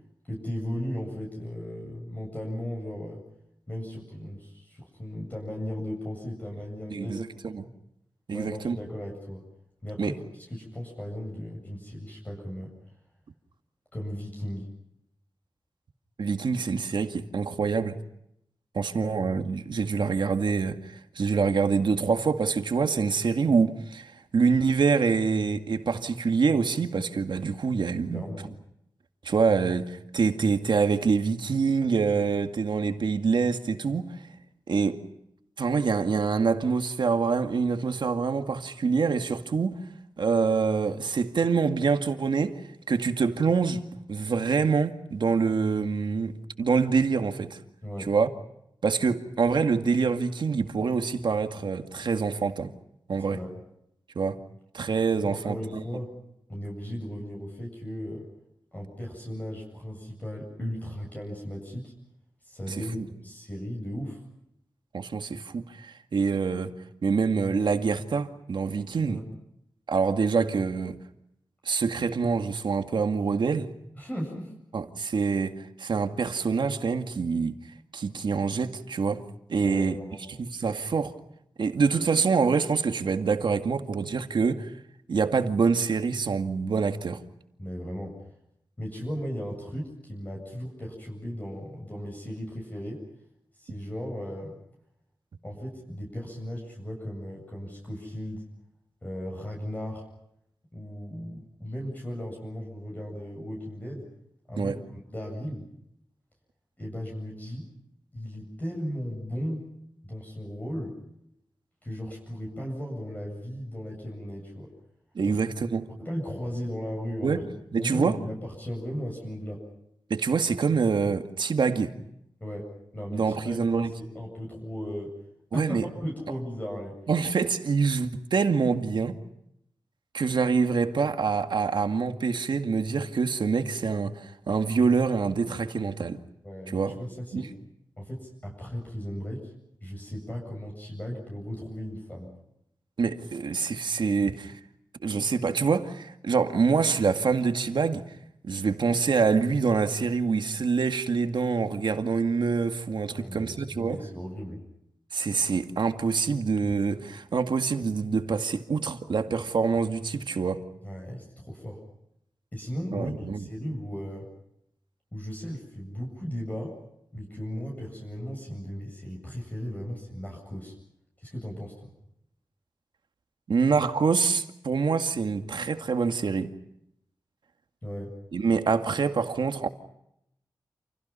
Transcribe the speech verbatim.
que tu évolues en fait euh, mentalement, genre euh, même sur ton, sur ton- ta manière de penser, ta manière d'être. Exactement. Ouais, non, je suis Exactement. d'accord avec toi. Mais après, toi, Mais qu'est-ce que tu penses par exemple de- d'une série, je sais pas, comme, euh, comme Viking? Viking, c'est une série qui est incroyable. Franchement, euh, j'ai dû la regarder, euh, j'ai dû la regarder deux, trois fois parce que tu vois, c'est une série où l'univers est, est particulier aussi parce que bah, du coup, il y a eu, Clairement. tu vois, euh, t'es, t'es, t'es avec les Vikings, euh, t'es dans les pays de l'Est et tout. Et enfin, moi, il y a, il y a une atmosphère vraiment, une atmosphère vraiment particulière et surtout, euh, c'est tellement bien tourné que tu te plonges vraiment dans le, dans le délire, en fait. Ouais. Tu vois? Parce que, en vrai, le délire viking, il pourrait aussi paraître euh, très enfantin, en vrai. Ouais. Tu vois? Très Mais encore une enfantin. fois, on est obligé de revenir au fait que euh, un personnage principal ultra charismatique, ça C'est donne fou. une série de ouf. Franchement, c'est fou. Et, euh, mais même euh, Lagertha dans Viking, alors déjà que secrètement, je sois un peu amoureux d'elle. Enfin, c'est, c'est un personnage quand même qui, qui, qui en jette, tu vois. Ouais, Et je non. trouve ça fort. Et de toute façon, en vrai, je pense que tu vas être d'accord avec moi pour dire que il n'y a pas de bonne série sans bon acteur. Mais vraiment. Mais tu vois, moi, il y a un truc qui m'a toujours perturbé dans, dans mes séries préférées. C'est genre, euh, en fait, des personnages, tu vois, comme, euh, comme Scofield, euh, Ragnar, ou, ou même, tu vois, là, en ce moment, je regarde euh, Walking Dead, un mec Ouais. comme Daryl, et ben, je me dis, il est tellement bon dans son rôle que, genre, je pourrais pas le voir dans la vie dans laquelle on est, tu vois. Genre, je pourrais, je Exactement. pourrais pas le croiser dans la rue, en Ouais. vrai. Mais Pour tu moi, il vois, appartient vraiment à ce monde-là. mais tu vois, c'est comme euh, T-Bag Ouais, non mais dans Prison T-Bag, Break. c'est un peu trop, euh, Ouais, un mais peu trop bizarre, là. en fait, il joue tellement bien que j'arriverai pas à, à, à m'empêcher de me dire que ce mec, c'est un, un violeur et un détraqué mental. Ouais, Tu mais tu vois? vois, ça c'est... En fait, après Prison Break, je sais pas comment T-Bag peut retrouver une femme. Mais euh, c'est, c'est, je sais pas, tu vois? Genre, moi, je suis la femme de T-Bag. Je vais penser à lui dans la série où il se lèche les dents en regardant une meuf ou un truc Ouais, comme mais ça, tu vois? mec, c'est horrible. C'est, c'est impossible de, impossible de, de passer outre la performance du type, tu vois? Ouais, c'est trop fort. Et sinon, moi, il y a une Ouais. série où, euh, où je sais, elle fait beaucoup débat, mais que moi, personnellement, c'est une de mes séries préférées, vraiment, c'est Narcos. Qu'est-ce que t'en penses, toi? Narcos, pour moi, c'est une très très bonne série. Ouais. Mais après, par contre,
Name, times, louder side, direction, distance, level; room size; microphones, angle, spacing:
voice 1, 0.3-3.2 3.7-7.1 7.4-7.5 8.3-9.4 9.8-12.7 13.9-14.7 19.0-19.1 28.1-28.5 47.8-48.1 53.2-53.5 55.2-56.2 56.5-58.2 58.7-61.9 62.4-64.2 69.1-69.2 74.0-74.5 79.6-80.3 87.6-88.2 88.8-93.0 93.5-94.6 95.4-98.5 99.0-100.1 100.7-104.1 104.5-104.7 105.1-105.6 106.8-107.7 108.1-109.7 110.0-111.0 111.8-114.7 115.2-115.4 116.0-117.4 117.8-119.7 122.4-125.1 125.5-127.0 136.4-137.6 138.0-139.5 139.8-142.3 153.1-154.6 160.8-161.8 162.5-164.3 165.1-166.8 167.1-170.8 171.2-171.9 177.8-178.2, equal, 20° left, 7.9 m, -36 dB
voice 2, 6.9-7.7 8.3-8.8 10.0-10.2 16.2-18.0 18.7-28.3 29.2-34.2 34.7-35.0 35.6-39.8 40.2-42.6 42.9-47.6 48.1-48.3 48.8-52.7 53.1-53.4 54.2-54.4 54.7-55.8 62.7-63.1 64.9-66.7 67.0-69.2 69.9-71.0 71.7-73.7 74.7-77.6 77.9-79.2 79.5-80.0 80.3-81.1 81.6-84.7 85.1-87.2 104.6-104.8 115.2-115.9 117.2-117.4 117.7-118.2 120.1-121.9 123.1-123.9 125.5-125.9 127.1-129.2 130.1-136.2 136.7-137.0 137.3-137.4 143.0-144.6 145.0-148.0 148.4-154.0 155.1-160.6 162.9-163.4 173.5-176.5 178.3-179.7, right 5 dB, 80° right, 2.1 m, -26 dB
29.5 x 29.0 x 5.6 m
wide cardioid pair, 135°, 8 cm